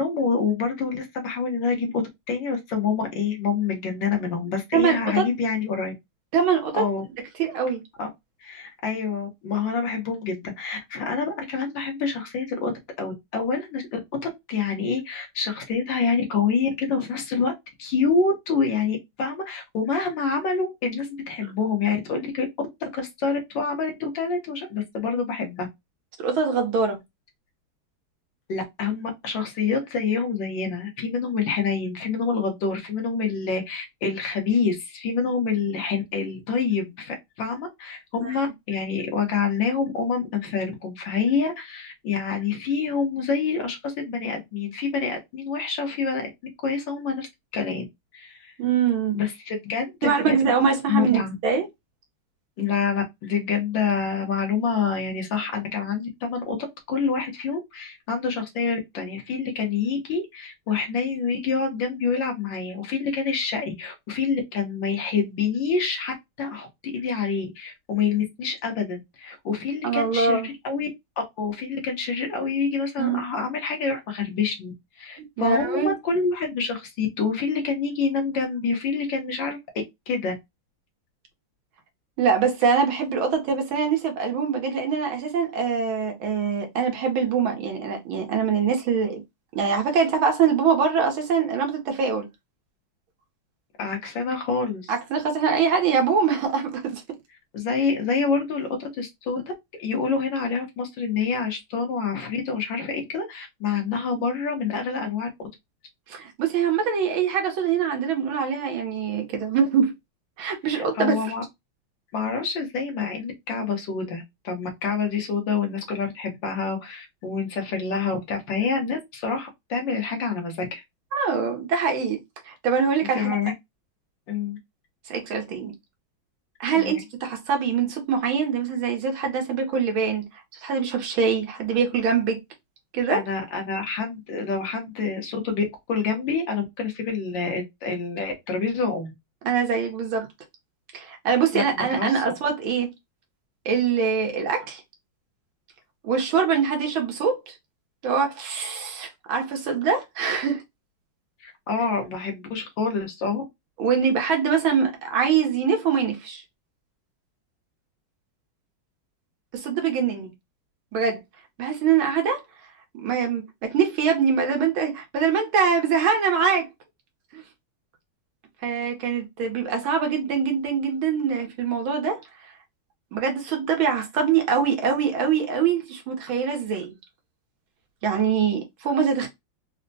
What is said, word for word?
و وبرضه لسه باحاول إن أنا أجيب قطط تاني، بس ماما إيه، ماما متجننة منهم، بس إيه تَمَن قطط! هاجيب يعني قريب. تَمَن قطط! آه. ده كتير أوي. آه. أيوه، ما هو أنا باحبهم جدًا. فأنا بقى كمان باحب شخصية القطط أوي. أولًا الش القطط يعني إيه، شخصيتها يعني قوية كده وفي نفس الوقت cute ويعني فاهمة؟ ومهما عملوا الناس بتحبهم، يعني تقول لِك القطة كسّرت وعملت وكلت وش بس برضه باحبها. بس القطط غدّارة. لأ، هم شخصيات زيّهم زيّنا، في منهم الحنيّن، في منهم الغدّار، في منهم ال الخبيث، في منهم الحن الطيب ف فاهمة؟ هم فاهماكِ. يعني وجعلناهم أُمَم أمثالكم، فهي يعني فيهم زي أشخاص البني آدمين، في بني آدمين وِحشة وفي بني آدمين كويسة، هم نفس الكلام. إمم. بس دي بجد، معلومة بجد جديدة أول مرّة أسمعها منِّك، مُتعة. تصدقي؟ لا، لأ، دي بجد معلومة يعني صح. أنا كان عندي التَمَن قطط، كل واحد فيهم عنده شخصية غير التانية. في اللي كان ييجي وحنيّن وييجي يقعد جنبي ويلعب معايا، وفي اللي كان الشقي، وفي اللي كان ما يحبنيش حتى أحُط إيدي عليه وما يلمسنيش أبدًا، وفي اللي سبحان كان الله. شرير أوي آه، وفي اللي كان شرير أوي وييجي مثلًا إمم. أح أعمل حاجة يروح مخربشني. يا فهُم لهوي! كل واحد بشخصيته، وفي اللي كان ييجي ينام جنبي، وفي اللي كان مش عارفة إيه، كده. لأ، بس أنا باحب القطط بس أنا نِفْسي أبقى البومة بجد، لإن أنا أساسًا آآ آآ أنا باحب البومة، يعني أنا يعني أنا من الناس اللي يعني على فكرة أنتِ عارفة أصلًا البومة برّه أساسًا رمز التفاؤل. عكسنا خالص. عكسنا خالص، إحنا أي حد يا بومة بس زي زي برضه القطط السودا، يقولوا هنا عليها في مصر إن هي عشتان وعفريت ومش عارفة إيه كده، مع إنها برّه من أغلى أنواع القطط. بُصّي، هي عامةً هي أي حاجة سودا هنا عندنا بنقول عليها يعني كده مش القطة هو بس. ما ما أعرفش إزاي مع إن الكعبة سودا، طب ما الكعبة دي سودا والناس كلّها بتحبها ونسافر لها وبتاع، فهي الناس بصراحة بتعمل الحاجة على مزاجها. آه، ده حقيقي. طَب أنا هاقول لِك أنتِ على حاجة فاهماني؟ تانية، إمم، هاسألِك سؤال تاني، هل أنتِ قولي. بتتعصبي من صوت معيّن؟ زي مثلًا زي صوت حد مثلًا بياكل لبان، صوت حد بيشرب شاي، حد بياكل جنبِك، كده؟ أنا أنا حد لو حد صوته بياكل جنبي، أنا ممكن أسيب ال الت ال الترابيزة وأقوم. أنا زيِّك بالضبط. أنا بُصّي لأ، أنا أنا أنا باهزر. أصوات إيه، ال الأكل والشُرب إن حد يشرب بصوت، اللي هو عارفة الصوت ده؟ آه، ما باحبوش خالص، آه. وإن يبقى حد مثلًا عايز ينِف وما ينفش، الصوت ده بيجننّي بجد، باحس إن أنا قاعدة ما ما تنِف يا ابني بدل ما أنت بدل ما أنت مزهقنا معاك. فكانت بيبقى صعبة جدًا، جدًا، جدًا في الموضوع ده، بجد الصوت ده بيعصّبني أوي، أوي، أوي، أوي، أنتِ مش متخيّلة إزاي، يعني فوق ما تتخ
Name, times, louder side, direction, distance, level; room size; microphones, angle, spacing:
voice 1, 0.0-5.9 6.7-7.0 8.0-8.1 8.4-12.7 13.0-17.5 17.8-22.5 22.9-25.7 28.5-46.3 46.6-47.3 47.5-47.8 48.1-48.5 49.1-50.5 50.9-51.3 52.6-56.6 56.9-66.7 66.9-70.9 71.2-74.7 75.0-79.6 80.1-80.3 82.7-82.8 93.8-94.9 97.5-99.4 99.8-105.3 110.7-111.4 112.1-120.8 123.1-123.5 124.3-124.6 126.7-127.0 133.1-139.1 141.5-141.6 141.9-142.2 151.4-153.4, left 5 dB, 65° left, 1.5 m, -27 dB
voice 2, 4.7-5.3 6.3-6.8 7.4-7.8 26.2-27.0 38.2-38.4 48.6-49.2 50.0-51.7 69.8-70.5 73.0-73.2 75.4-75.9 82.2-89.2 89.5-92.3 94.9-97.0 106.1-109.9 110.4-111.1 121.1-122.2 122.4-123.4 125.1-125.7 126.6-130.3 130.5-132.4 132.9-133.2 139.4-140.3 140.9-142.9 143.6-144.8 146.0-147.5 148.0-150.6 153.8-156.4 159.5-160.3 160.9-161.2 161.6-162.4 162.9-166.7 167.3-167.4 168.6-172.2 173.1-176.9 178.0-179.3, right 6 dB, 75° right, 1.6 m, -23 dB
4.3 x 2.1 x 2.6 m
omnidirectional pair, 2.3 m